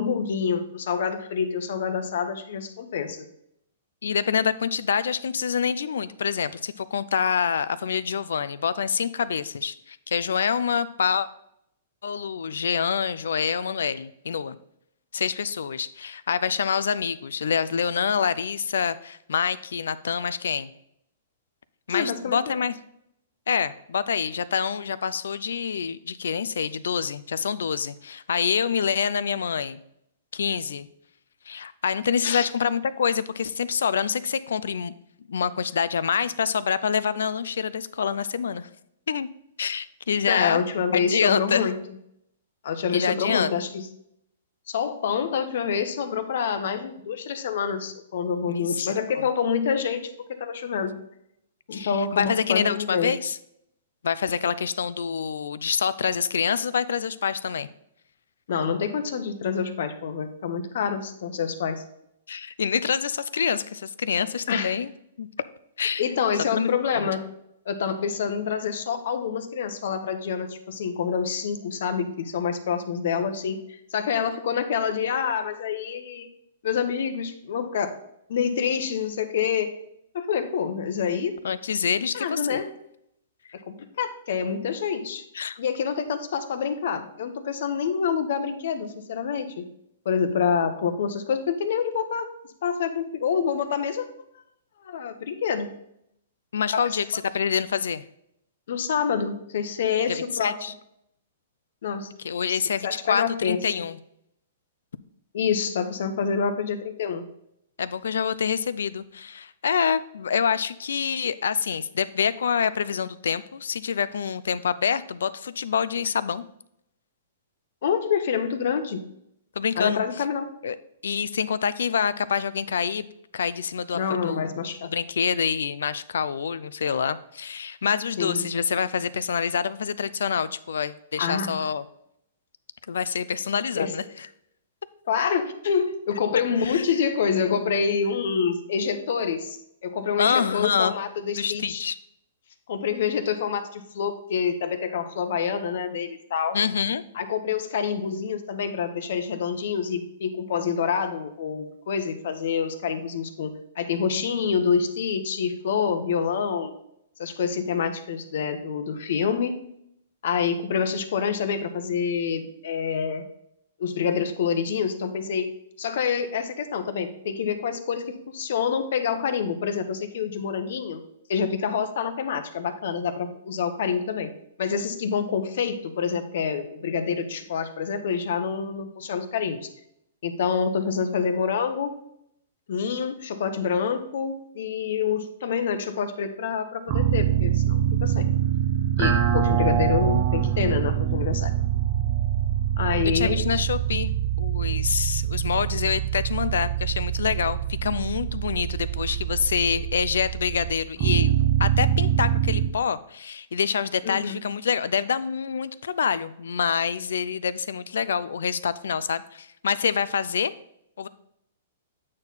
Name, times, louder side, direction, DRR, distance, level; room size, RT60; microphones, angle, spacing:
voice 1, 0.0-3.3 21.9-22.5 32.2-32.4 40.3-41.7 42.6-43.8 44.7-51.0 51.7-53.1 58.5-61.8 64.5-64.8 66.0-67.3 67.7-76.3 76.6-78.0 78.3-79.8 80.1-81.3 82.1-82.7 83.7-85.2 85.6-89.7 90.0-92.3 92.6-94.0 94.8-95.7 98.7-100.5 101.8-102.1 102.5-103.6 105.3-107.2 117.8-119.0 119.8-120.5 123.9-124.9 128.2-128.4 131.2-131.7 133.8-133.9 135.1-141.8 142.7-146.6 147.1-156.7 157.2-159.7 160.2-163.3 163.8-165.5 165.8-171.0 171.3-174.3 174.6-179.7 180.2-181.9 182.7-188.3 189.0-191.5 192.8-193.6 204.0-204.4, left 6 dB, 65° left, 9 dB, 0.9 m, -27 dB
voice 2, 4.0-11.3 12.0-14.6 15.1-20.7 21.9-22.8 23.5-29.8 30.3-30.9 31.5-34.9 35.3-38.7 39.1-39.3 39.6-40.6 40.9-41.7 42.9-43.5 48.5-48.8 49.1-49.3 51.7-53.4 54.0-57.7 62.3-64.9 65.2-65.3 65.8-66.1 66.5-67.1 81.4-82.6 85.3-85.6 96.5-98.0 100.4-100.7 102.2-104.0 107.8-116.4 119.6-120.0 120.6-120.8 121.0-123.1 123.3-131.8 132.9-134.3 136.6-136.8 140.2-140.9 141.4-142.0 146.5-147.0 193.0-194.1 194.4-210.5 211.0-211.1, left 7 dB, 85° left, 16 dB, 0.4 m, -26 dB
sound 1, 186.9-202.7, right 11 dB, 35° right, 0.7 m, -24 dB
8.7 x 4.3 x 4.0 m, 0.75 s
hypercardioid pair, 155°, 0 cm